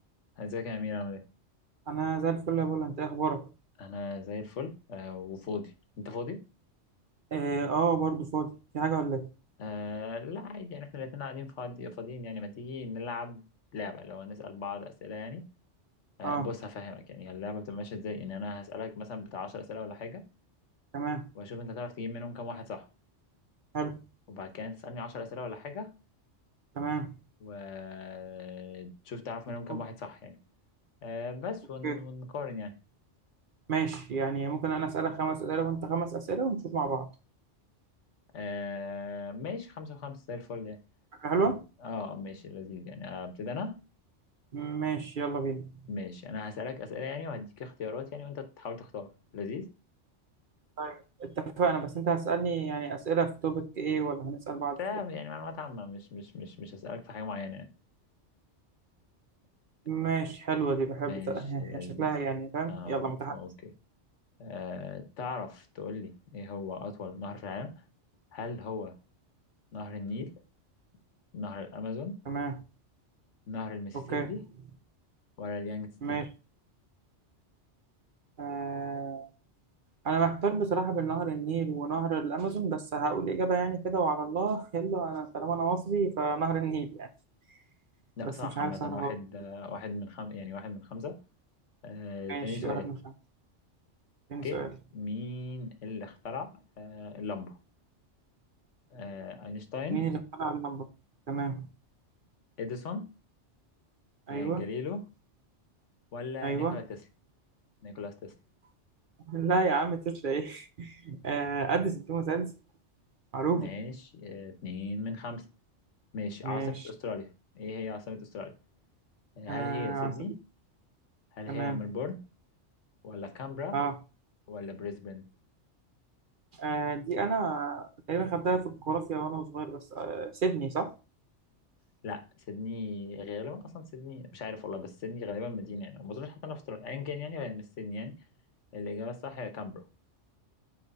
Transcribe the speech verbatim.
ازيك يا امير عامل ايه؟ انا زي الفل يا بولا، انت إيه اخبارك؟ انا زي الفل آه وفاضي. انت فاضي؟ اه آه، برضه فاضي في حاجه ولا ايه؟ آه لا عادي، يعني احنا الاتنين قاعدين فاضي فاضيين، يعني ما تيجي نلعب لعبة، لو نسأل بعض أسئلة يعني. آه اه بص هفهمك، يعني اللعبة بتبقى ماشية ازاي، ان انا هسألك مثلا بتاع عشر أسئلة ولا حاجة، تمام. واشوف انت تعرف تجيب منهم كام واحد صح. حلو. وبعد كده تسألني عشر أسئلة ولا حاجة، تمام. وتشوف تعرف منهم كام أوك- واحد صح يعني. آه بس ون- اوكي. ونقارن يعني. ماشي، يعني ممكن انا اسالك خمس اسئله وانت خمس اسئله ونشوف مع بعض. آه ماشي، خمسة وخمسة زي الفل يعني. حاجه حلوه. اه ماشي لذيذ يعني. آه، ابتدي انا. ماشي، يلا بينا. ماشي، انا هسألك اسئله يعني وهديك اختيارات يعني، وانت تحاول تختار. لذيذ. طيب اتفقنا، بس انت هتسالني يعني اسئله في توبك ايه ولا هنسال بعض في ده توبك؟ يعني معلومات عامه، مش مش مش مش هسألك في حاجه معينه يعني. ماشي، حلوه دي، بحب ماشي يعني شكلها، لذيذ. يعني فاهم، يلا اه متحمس. اوكي. آه تعرف تقول لي ايه هو اطول نهر في العالم؟ هل هو نهر النيل، نهر الامازون، تمام. نهر اوكي. المسيسيبي، ولا اليانجستي؟ ماشي. آه انا محتار بصراحه بين نهر النيل ونهر الامازون، بس هقول اجابه يعني كده وعلى الله، يلا انا طالما انا مصري فنهر النيل يعني. لا بس مش صح، عارف عامه صح ولا غلط. واحد آه واحد من خم يعني واحد من خمسه. آه تاني ماشي، واحد سؤال. من خمسة. تاني اوكي، سؤال. مين اللي اخترع آه اللمبه؟ آه مين اينشتاين، اللي اخترع اللمبة؟ تمام. اديسون، آه أيوه. جاليلو، ولا نيكولا أيوه. تسلا؟ نيكولاس تسلا. لا يا عم، تسلا إيه؟ آه، أديسون توماس أديسون، معروفة. ماشي، آه، اتنين من خمسة. ماشي، عاصمة ماشي. أستراليا، ايه هي عاصمة أستراليا؟ هل هي آه عسل. سيدني، هل هي تمام. ملبورن، ولا كامبرا، أه ولا بريسبن؟ آه، دي أنا تقريبا خدتها في الجغرافيا وأنا صغير، بس آه سيدني صح؟ لا سيدني غالبا، اصلا سيدني مش عارف والله، بس سيدني غالبا مدينة يعني، ما اظنش حتى انا في استراليا ايا كان يعني، وهي مش سيدني يعني. الإجابة الصح هي كامبرا.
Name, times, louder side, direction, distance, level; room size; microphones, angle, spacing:
voice 1, 0.4-1.2 3.8-6.4 9.6-13.4 13.7-15.5 16.2-20.2 21.3-22.9 24.3-25.9 27.4-30.4 31.0-32.7 38.3-40.8 41.4-43.8 45.9-49.7 54.8-57.7 61.1-62.1 62.6-63.7 64.4-67.7 68.3-69.0 69.7-70.3 71.3-72.2 73.5-74.4 75.4-76.2 88.2-91.2 91.8-92.9 94.4-94.7 94.9-97.6 98.9-100.1 102.6-103.1 104.3-105.1 106.1-107.0 107.8-108.3 113.5-115.4 116.1-118.5 119.4-120.4 121.3-122.2 123.0-123.8 124.5-125.2 126.8-127.1 132.0-138.2 138.7-139.8, left 4 dB, 80° left, 1.3 m, -38 dB
voice 2, 1.9-3.5 7.3-9.3 16.2-16.5 20.9-21.2 23.7-24.0 26.8-27.1 31.8-32.0 33.7-37.1 41.2-41.6 44.5-45.7 50.8-54.8 59.9-61.6 62.0-63.4 72.3-72.5 73.9-74.3 76.0-76.3 78.4-79.3 80.0-87.1 88.2-89.1 92.3-93.0 94.3-94.7 99.9-100.8 101.3-101.7 104.3-104.6 106.4-106.8 109.3-112.5 113.3-113.7 116.4-116.7 119.5-120.1 121.5-121.8 123.7-123.9 126.6-130.9, right 5 dB, 50° right, 0.8 m, -30 dB
6.1 x 4.9 x 4.1 m
omnidirectional pair, 1.2 m